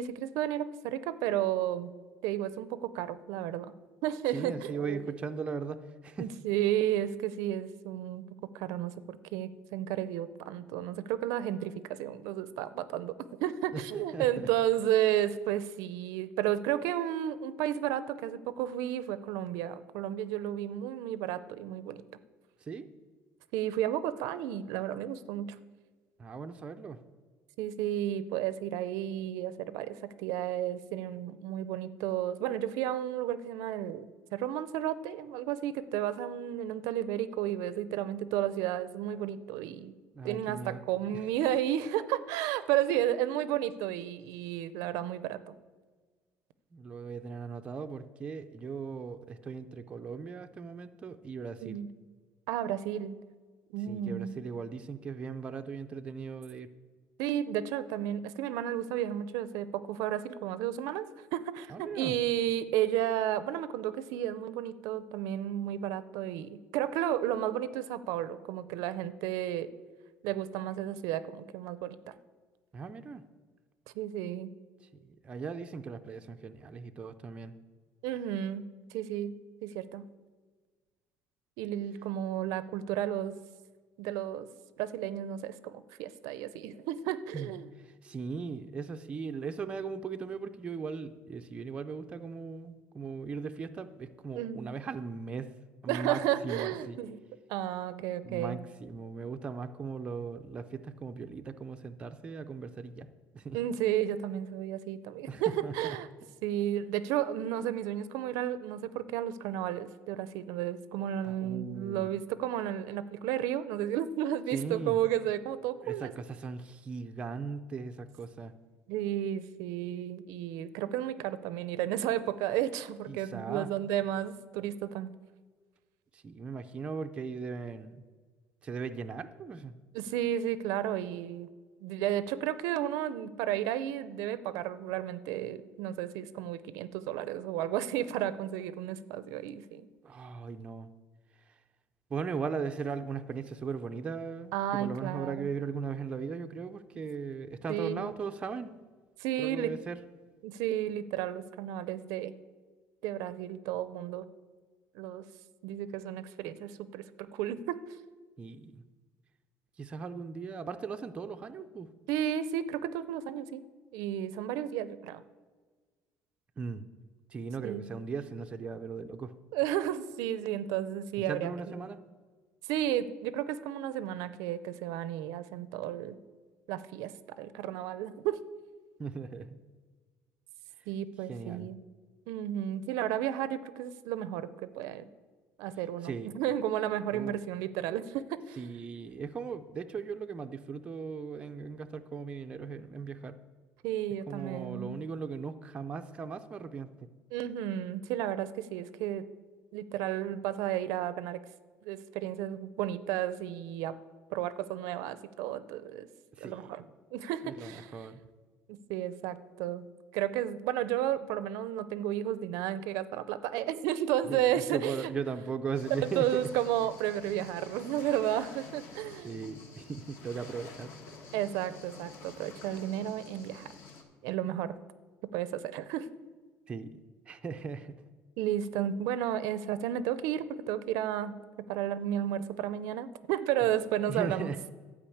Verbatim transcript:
sí crees puedo venir a Costa Rica, pero te digo, es un poco caro, la verdad. Sí, así voy escuchando, la verdad. Sí, es que sí, es un poco caro, no sé por qué se ha encarecido tanto, no sé, creo que la gentrificación nos está matando. Entonces, pues sí, pero creo que un, un país barato que hace poco fui fue Colombia. Colombia yo lo vi muy, muy barato y muy bonito. ¿Sí? Sí, fui a Bogotá y la verdad me gustó mucho. Ah, bueno saberlo. Sí, sí, puedes ir ahí a hacer varias actividades, tienen muy bonitos. Bueno, yo fui a un lugar que se llama el Cerro Monserrate, algo así, que te vas a un- en un teleférico y ves literalmente toda la ciudad, es muy bonito y Ah, tienen hasta genial. comida ahí. Pero sí, es, es muy bonito y, y la verdad muy barato. Lo voy a tener anotado porque yo estoy entre Colombia en este momento y Brasil. Mm. Ah, Brasil. Sí, que Brasil Mm. igual dicen que es bien barato y entretenido de ir. Sí, de hecho también, es que a mi hermana le gusta viajar mucho, hace poco fue a Brasil, como hace dos semanas, Ah, mira. y ella, bueno, me contó que sí, es muy bonito, también muy barato, y creo que lo, lo más bonito es Sao Paulo, como que la gente le gusta más esa ciudad, como que más bonita. Ah, mira. Sí, sí. Sí, allá dicen que las playas son geniales y todos también. Ujú, sí, sí, sí, cierto. Y el- como la cultura de los, de los brasileños, no sé, es como fiesta y así. Sí, eso sí, eso me da como un poquito miedo porque yo igual, eh, si bien igual me gusta como, como ir de fiesta, es como una vez Ujú. al mes, máximo así, Ah, ok, ok. máximo. Me gusta más como lo- las fiestas como piolitas, como sentarse a conversar y ya. Mm, sí, yo también soy así también. Sí, de hecho, no sé, mi sueño es como ir al, no sé por qué, a los carnavales de Brasil, ¿no? Es como Ah, en- lo he uh, visto como en, el- en la película de Río, no sé si lo, lo has visto, como que sí, se ve como todo cool esas así. cosas son gigantes, esas cosas. Sí, sí, y creo que es muy caro también ir en esa época, de hecho, porque es es Quizá. donde más turistas van. Sí, me imagino porque ahí deben... ¿Se debe llenar? Pues. Sí, sí, claro, y de hecho creo que uno para ir ahí debe pagar realmente, no sé si es como quinientos dólares o algo así para conseguir un espacio ahí, sí. Ay, no. Bueno, igual ha de ser alguna experiencia súper bonita que por Ay, lo menos habrá que claro, vivir alguna vez en la vida, yo creo, porque está a todos lados, sí, todos saben. Por sí, algo debe li- ser. sí, literal, los carnavales de, de Brasil y todo el mundo los dice que es una experiencia súper, súper cool. Y quizás algún día, aparte lo hacen todos los años, pues. Sí, sí, creo que todos los años, sí, y son varios días, yo creo. Mm, sí, no creo que sea un Sí. día, si no sería pero de loco. Sí, sí, entonces sí Quizás dure habría una que... semana. Sí, yo creo que es como una semana que, que se van y hacen toda la fiesta, el carnaval. Sí, pues Genial. sí. Ujú, sí, la verdad viajar yo creo que es lo mejor que puede hacer uno, Sí. como la mejor Uh, inversión literal. sí, es como, de hecho yo lo que más disfruto en, en gastar como mi dinero es en, en viajar. Sí, Es yo como lo único en también. lo que no jamás, jamás me arrepiento. Ujú, sí, la verdad es que sí, es que literal vas a ir a ganar ex- experiencias bonitas y a probar cosas nuevas y todo, entonces es lo Sí, mejor. es lo mejor. Sí, exacto. Creo que es, bueno, yo por lo menos no tengo hijos ni nada en que gastar la plata, entonces, Yo, por- yo tampoco, así entonces que como prefiero viajar, ¿verdad? sí, toca aprovechar. Exacto, exacto. Aprovecha el dinero en viajar. Es lo mejor que puedes hacer. Sí. Listo. Bueno, eh, Sebastián, me tengo que ir porque tengo que ir a preparar mi almuerzo para mañana, pero después nos hablamos.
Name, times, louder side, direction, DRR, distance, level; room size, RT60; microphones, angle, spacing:
voice 1, 0.0-1.9 2.2-3.7 4.0-5.1 6.2-8.2 8.5-22.0 23.5-25.6 27.6-34.0 34.3-39.9 40.2-45.6 51.6-51.9 52.5-53.2 53.7-54.4 57.2-61.1 61.3-69.7 70.2-72.1 74.0-74.5 78.0-78.6 78.9-79.3 79.6-80.0 81.6-83.3 84.0-84.5 84.8-87.7 94.4-94.7 95.9-97.2 97.5-98.6 103.5-106.1 106.4-116.1 118.9-125.1 129.9-131.5 131.8-139.9 144.5-145.5 147.7-148.1 149.2-149.7 150.4-152.3 153.0-154.3 154.9-155.3 155.6-157.8 162.1-163.6 163.9-165.2 167.6-167.9 169.5-171.9 172.7-176.2 176.7-178.4 180.9-181.8 182.3-184.5 184.7-185.1 185.6-188.6 193.8-195.0 197.3-199.2 199.7-201.4 201.8-203.9 204.3-206.1 206.4-206.8 207.1-207.9 208.7-215.1 216.0-219.3 221.3-223.7 224.2-224.8 225.3-226.1 228.4-231.3 231.7-234.5, right 11 dB, 80° right, 15 dB, 0.5 m, -32 dB
voice 2, 4.3-6.3 13.7-13.8 14.1-14.5 22.6-22.9 26.2-27.0 40.1-40.8 41.1-41.2 46.7-51.8 53.9-56.7 61.7-62.1 72.7-73.2 75.0-77.5 87.3-87.5 87.8-95.5 95.8-97.0 98.2-103.1 103.3-103.6 105.3-106.0 111.2-112.2 114.5-115.0 115.8-118.5 123.1-123.7 126.1-128.1 128.6-129.7 140.0-140.9 142.1-148.7 149.4-150.0 158.4-158.8 159.8-161.9 166.6-166.8 167.3-169.3 171.3-172.0 179.0-179.5 181.3-181.7 186.0-186.3 187.1-187.4 188.6-193.4 194.3-196.9 206.3-206.7 207.5-208.2 214.3-216.4 219.2-220.9 226.7-228.0 234.1-234.6, right 5 dB, 20° right, 7 dB, 0.4 m, -38 dB
sound 1, 215.7-224.0, left 4 dB, 50° left, 1.3 m, -49 dB
12.0 x 5.0 x 8.4 m, 1.4 s
cardioid pair, 180°, 6 cm